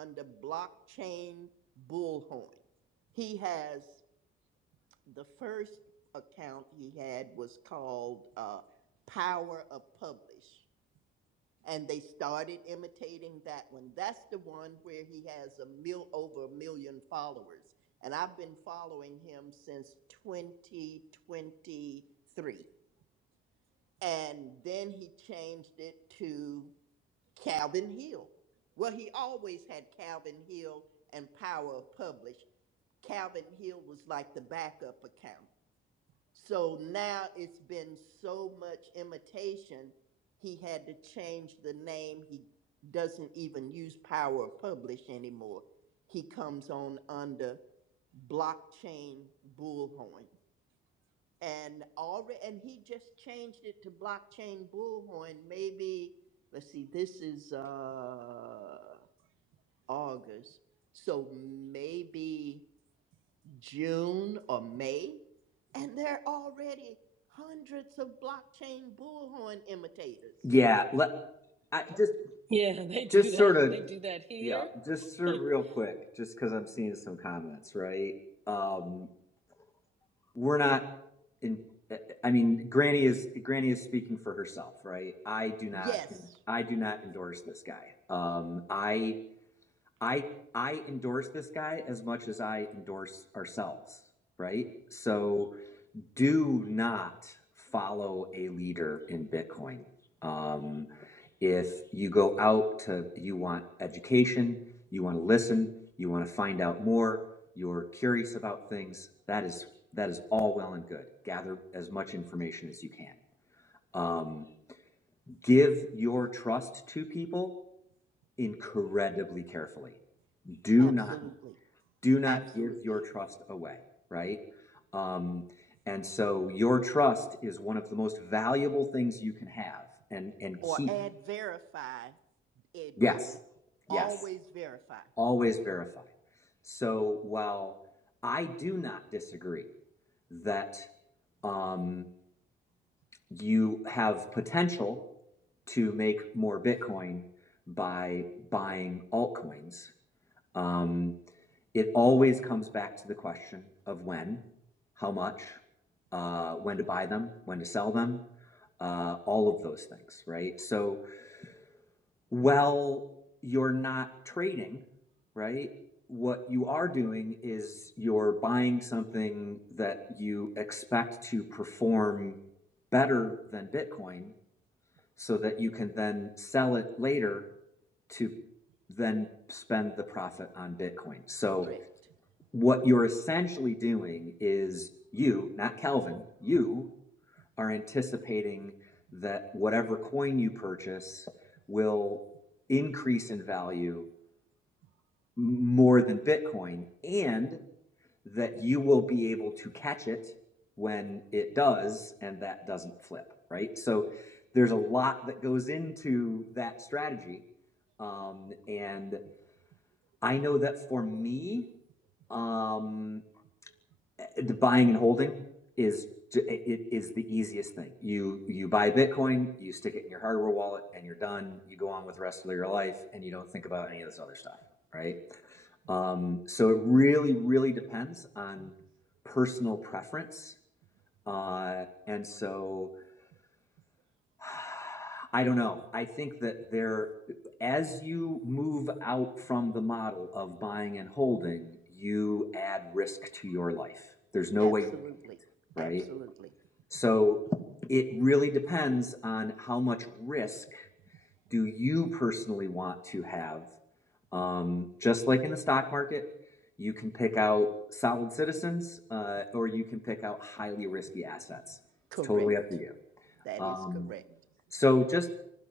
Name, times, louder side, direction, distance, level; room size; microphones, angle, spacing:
voice 1, 0.0-1.5 1.8-2.5 3.1-3.9 5.1-5.7 6.1-8.6 9.1-10.6 11.6-17.6 18.0-21.0 21.3-22.0 22.4-22.6 24.0-26.7 27.4-28.3 28.8-30.8 31.1-32.4 33.0-35.5 36.4-39.9 40.4-42.4 42.8-45.6 46.1-47.6 48.1-50.3 51.4-56.1 56.5-59.1 59.9-60.6 60.9-62.6 63.4-65.2 65.7-67.0 67.3-70.3 85.7-86.4 120.8-121.6 122.3-123.0 130.6-132.2 132.7-133.2 133.9-135.0 181.5-181.8 244.6-245.4 245.8-246.5 261.5-261.7 262.1-262.5 263.4-264.4, right 13 dB, 85° right, 0.9 m, -40 dB
voice 2, 70.4-71.1 71.7-72.1 73.1-73.7 74.4-78.1 78.5-79.1 80.4-80.8 81.4-81.6 81.9-86.0 86.5-89.1 90.0-90.2 90.5-94.0 94.4-94.6 94.9-95.5 95.9-99.8 100.2-104.6 104.9-105.7 106.0-107.2 107.6-109.7 109.9-113.1 113.9-114.5 115.3-117.5 118.4-119.9 120.5-121.2 122.0-123.8 124.1-124.4 124.9-125.4 125.9-129.8 130.1-130.9 133.0-133.3 133.9-134.1 135.2-135.9 136.7-137.7 138.2-139.6 140.3-140.9 141.4-142.1 143.3-145.0 145.7-147.3 147.7-148.2 148.5-149.9 150.5-151.1 151.7-154.4 155.0-155.6 156.1-158.2 158.8-161.5 162.3-163.0 163.4-164.8 165.4-165.7 166.1-172.3 172.9-174.3 175.2-177.4 178.1-178.3 178.9-181.7 182.5-186.8 187.6-188.7 189.1-191.3 191.7-192.2 192.7-194.0 195.4-197.6 198.3-200.2 200.8-203.2 203.5-207.4 208.0-209.2 210.2-211.7 212.3-213.2 214.2-215.4 215.8-216.0 216.3-224.6 224.9-228.7 229.2-230.5 231.3-232.9 234.4-237.1 237.6-244.1 244.3-244.9 245.8-246.0 246.9-250.9 251.5-253.6 254.3-256.2 256.8-261.8 262.3-262.9 263.6-264.1 264.7-265.3, left 2 dB, 15° left, 2.3 m, -30 dB
voice 3, 72.5-74.7 75.3-75.4, right 5 dB, 30° right, 1.2 m, -34 dB
25.5 x 16.0 x 7.5 m
cardioid pair, 90°, 20 cm